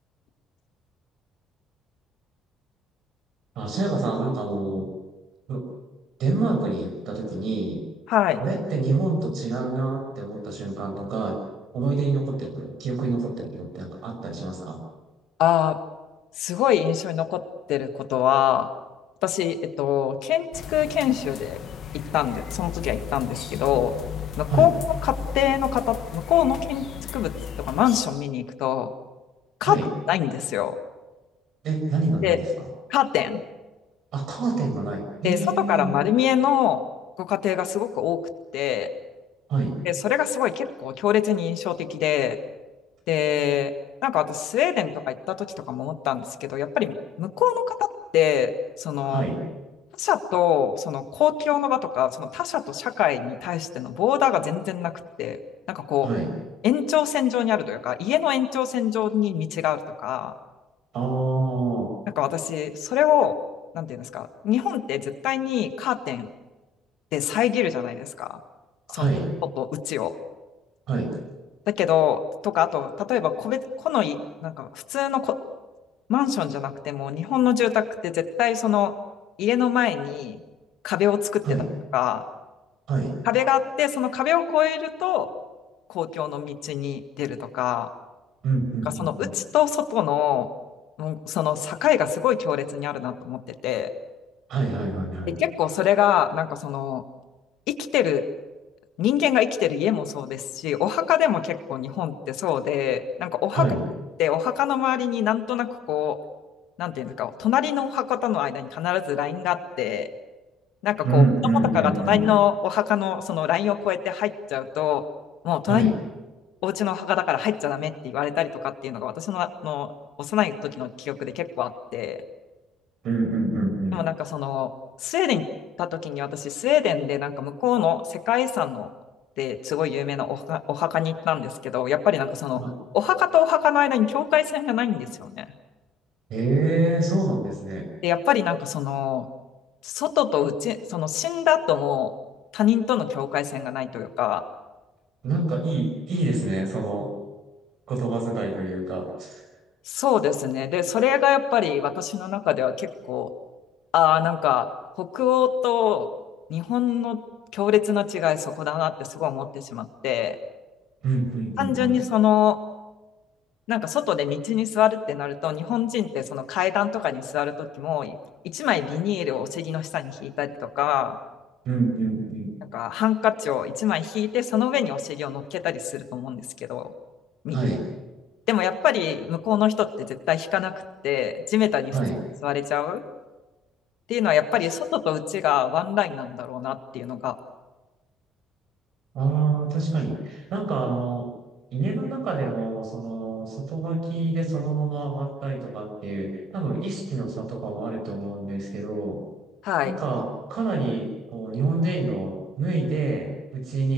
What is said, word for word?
あ、さやかさん、あの、デンマークに行った時に、はい。これって日本と違うなって思った瞬間とか、思い出に残ってること、記憶に残ってることってなんかあったりしますか？あー、すごい印象に残ってることは、私、えっと、建築研修で行ったんで、その時は行ったんですけど、向こうの家庭の方、向こうの建築物とかマンション見に行くと、カーテンはい。ないんですよ。え、何がないですか？で、カーテン。あ、カーテンがない。えで、外から丸見えー、のご家庭がすごく多くて、はい。で、それがすごい結構強烈に印象的で、で、なんか私スウェーデンとか行った時とかも思ったんですけど、やっぱり向こうの方って、そはい。の、他者と、その公共の場とか、その他者と社会に対してのボーダーが全然なくて、なんかこう、はい。延長線上にあるというか、家の延長線上に道があるとか、あー、なんか私、それを、なんていうんですか、日本って絶対にカーテンで遮るじゃないですか。その、はい。外と内を。はい。だけど、とか、あと、例えば個別、個のい、なんか普通のこマンションじゃなくても、日本の住宅って絶対その家の前に壁を作ってたりとはい。か、はい。壁があって、その壁を越えると公共の道に出るとか、うんうんうなんかそのん内と外の、もうその境がすごい強烈にあるなと思ってて、はいはいはいはで、結構い。それが、なんかその、生きてる、人間が生きてる家もそうですし、お墓でも結構日本ってそうで、なんかお墓っはい。てお墓の周りになんとなくこう、なんていうんですか、隣のお墓との間に必ずラインがあって、なんかうんうんうこう、子供とかが隣んのお墓のそのラインを越えて入っちゃうと、もううん。は隣のい。お家のお墓だから入っちゃダメって言われたりとかっていうのが私の、あの幼い時の記憶で結構あって、うんうんうんうん。でもなんかその、スウェーデンに行った時に私、スウェーデンでなんか向こうの世界遺産のですごい有名なお墓、お墓に行ったんですけど、やっぱりなんかその、お墓とお墓の間に境界線がないんですよね。ええー、そうなんですね。で、やっぱりなんかその、外と内、その死んだ後も他人との境界線がないというか、なんかいい、いいですね。その言葉遣いというか。そうですね。で、それがやっぱり私の中では結構、ああ、なんか北欧と日本の強烈な違いそこだなってすごい思ってしまって、うんうんうん単純にその、なんか外で道に座るってなると、日本人ってその階段とかに座る時も、一枚ビニールをお尻の下に引いたりとか、うん。うんうんうん。なんかハンカチを一枚引いて、その上にお尻を乗っけたりすると思うんですけど、みはい。でもやっぱり向こうの人って絶対引かなくって、地べたに普通にはい。座れちゃうっていうのはやっぱり外と内がワンラインなんだろうなっていうのが、ああ、確かに。なんかあの、家の中でも、その、外履きでそのまま上がったりとかっていう、多分意識の差とかもあると思うんですけど、なんはい。か、かなり、こう、日本人の脱いで、内に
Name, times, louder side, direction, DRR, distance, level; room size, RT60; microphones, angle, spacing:
voice 1, 3.6-4.9 5.5-5.7 6.2-7.8 8.4-11.4 11.7-14.8 24.5-24.7 29.6-29.9 31.6-32.4 34.1-35.9 39.5-39.8 49.0-49.4 56.0-56.3 60.9-61.9 68.9-69.3 70.9-71.1 81.4-81.7 82.9-83.1 88.4-89.3 94.5-95.4 103.5-103.8 111.0-112.2 115.7-115.9 123.0-124.0 132.6-132.7 136.3-137.9 145.2-147.1 147.9-149.4 161.0-161.9 171.6-172.5 177.5-177.8 181.9-182.2 189.1-191.3 191.7-199.2 199.8-203.9, right 3 dB, 55° right, 4 dB, 6.2 m, -26 dB
voice 2, 8.1-8.4 15.4-15.8 16.4-17.4 17.7-18.7 19.2-21.6 21.9-23.9 24.4-24.7 25.0-26.8 27.1-27.3 27.6-28.9 29.6-29.8 30.1-30.8 32.2-32.4 32.9-33.4 35.2-35.4 35.7-36.8 37.2-38.2 38.5-38.9 39.9-42.4 43.1-43.7 44.0-47.9 48.1-48.5 48.8-49.3 50.0-54.9 55.2-55.4 55.7-56.1 56.6-60.3 62.2-63.4 63.7-66.3 67.1-68.4 68.9-69.1 69.6-70.1 71.7-75.4 76.1-78.9 79.4-80.4 80.8-81.4 81.9-82.2 83.2-85.3 85.9-87.9 89.0-90.5 91.0-93.9 95.3-97.0 97.7-98.2 99.0-103.7 104.2-106.2 106.8-110.1 110.8-111.2 111.7-115.0 115.4-115.9 116.6-119.9 120.2-122.2 123.9-124.7 125.0-125.4 125.8-128.9 129.4-132.6 132.9-135.5 138.0-139.3 139.8-142.1 142.5-144.4 149.9-153.3 153.9-154.7 155.0-156.1 156.5-157.2 157.5-160.4 161.6-162.6 163.7-168.2 168.5-171.2 172.7-176.9 177.4-177.7 178.5-180.7 181.0-182.0 182.4-183.0 184.1-187.4 199.6-199.9, left 11 dB, 90° left, 8 dB, 1.9 m, -24 dB
sound 1, 20.5-28.0, left 7 dB, 50° left, 1.6 m, -35 dB
28.5 x 22.0 x 6.6 m, 1.1 s
cardioid pair, 170°, 0 cm